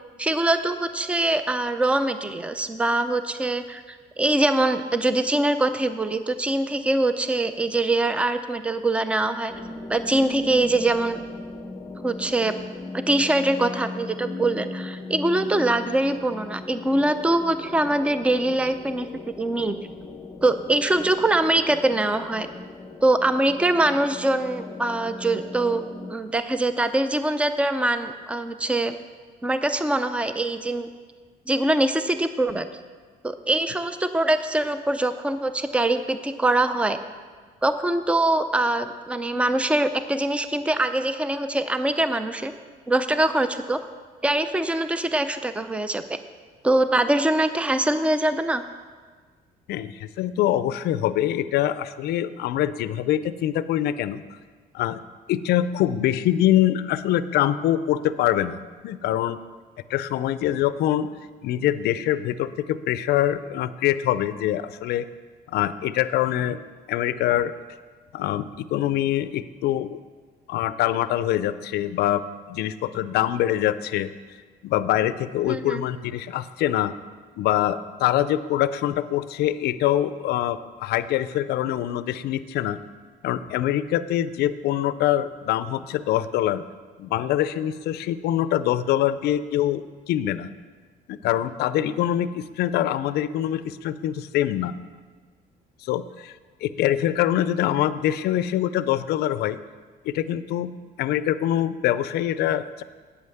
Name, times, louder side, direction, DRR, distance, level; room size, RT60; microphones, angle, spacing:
voice 1, 0.2-9.5 9.9-11.2 12.0-12.5 12.9-19.8 20.4-22.5 23.0-29.0 29.4-30.9 31.5-32.7 33.2-37.0 37.6-42.5 42.9-43.8 44.2-46.2 46.6-48.6 75.5-75.8, right 2 dB, 5° right, 10 dB, 0.5 m, -23 dB
sound 1, 9.5-26.1, left 2 dB, 20° left, 0.7 m, -38 dB
voice 2, 49.7-54.2 54.7-55.0 55.3-59.4 59.9-61.1 61.4-65.1 65.5-66.6 66.9-67.5 68.1-70.0 70.5-72.2 72.5-74.1 74.6-76.9 77.4-82.8 83.2-86.6 87.0-90.5 91.1-94.8 95.8-96.3 96.6-99.6 100.0-100.7 101.0-102.8, left 12 dB, 75° left, 14 dB, 0.5 m, -24 dB
8.4 x 5.6 x 7.8 m, 1.5 s
cardioid pair, 110°, 17 cm